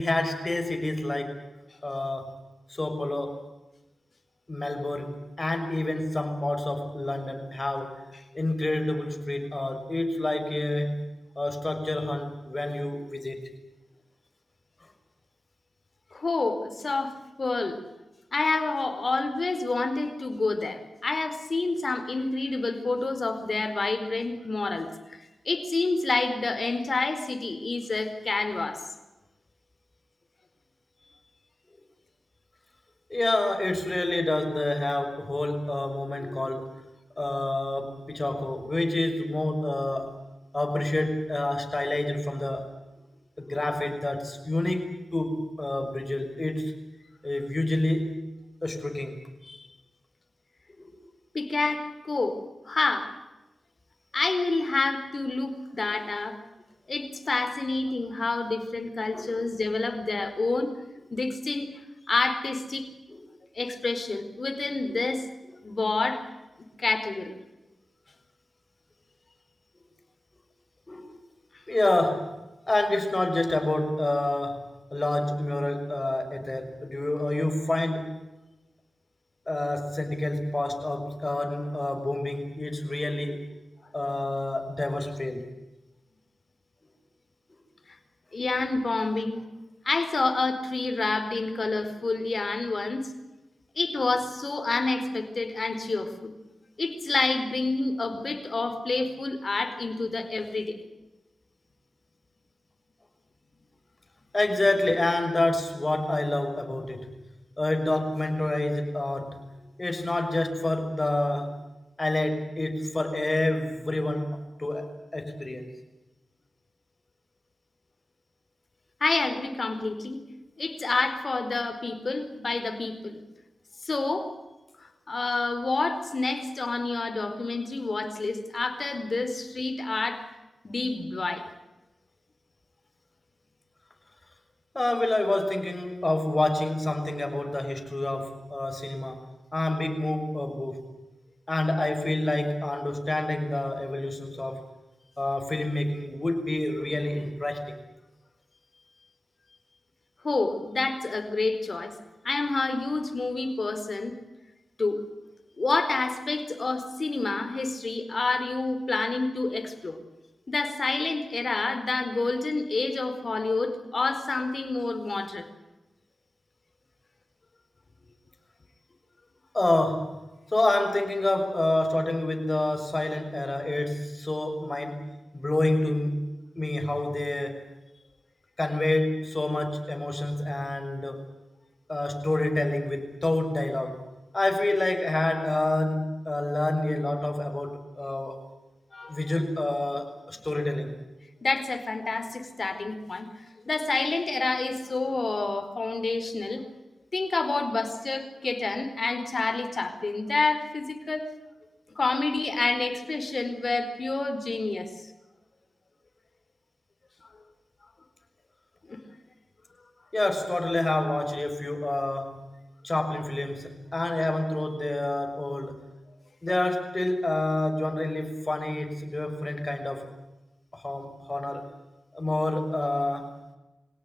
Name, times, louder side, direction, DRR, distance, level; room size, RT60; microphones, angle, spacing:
voice 1, 0.0-1.4 1.8-2.4 2.7-3.4 4.5-8.1 8.3-11.1 11.4-13.5 33.1-36.7 37.2-40.2 40.5-42.7 43.4-46.7 47.2-48.2 48.6-49.2 50.8-50.9 55.8-55.9 59.1-59.3 63.1-63.2 64.8-64.9 70.9-71.1 71.7-72.3 72.7-78.2 79.5-83.5 83.9-85.4 104.3-107.1 107.6-111.6 112.0-115.7 134.7-139.3 139.5-140.8 141.5-144.6 145.2-147.8 169.5-170.2 170.5-177.6 178.6-181.3 181.9-184.0 184.3-188.4 189.1-190.9 210.1-212.5 212.8-215.9 216.4-220.1 220.7-221.7 222.1-223.4, left 2 dB, 35° left, 6 dB, 6.3 m, -28 dB
voice 2, 16.1-17.8 18.3-25.2 25.4-28.9 49.5-49.7 51.3-52.4 52.7-53.1 54.1-56.4 56.9-60.8 61.1-61.7 62.1-62.9 63.5-65.3 65.6-66.3 66.8-67.3 88.3-89.4 89.8-93.1 93.8-96.3 96.8-100.8 119.0-120.2 120.6-123.2 123.8-124.3 125.1-130.3 130.6-131.5 150.2-152.0 152.2-154.2 154.8-155.0 155.6-160.0 160.5-165.5 188.9-189.2 191.4-196.7 197.1-201.3 202.0-205.1 208.9-209.0, left 3 dB, 55° left, 7 dB, 4.6 m, -28 dB
26.0 x 17.5 x 9.6 m, 1.0 s
cardioid pair, 50°, 0 cm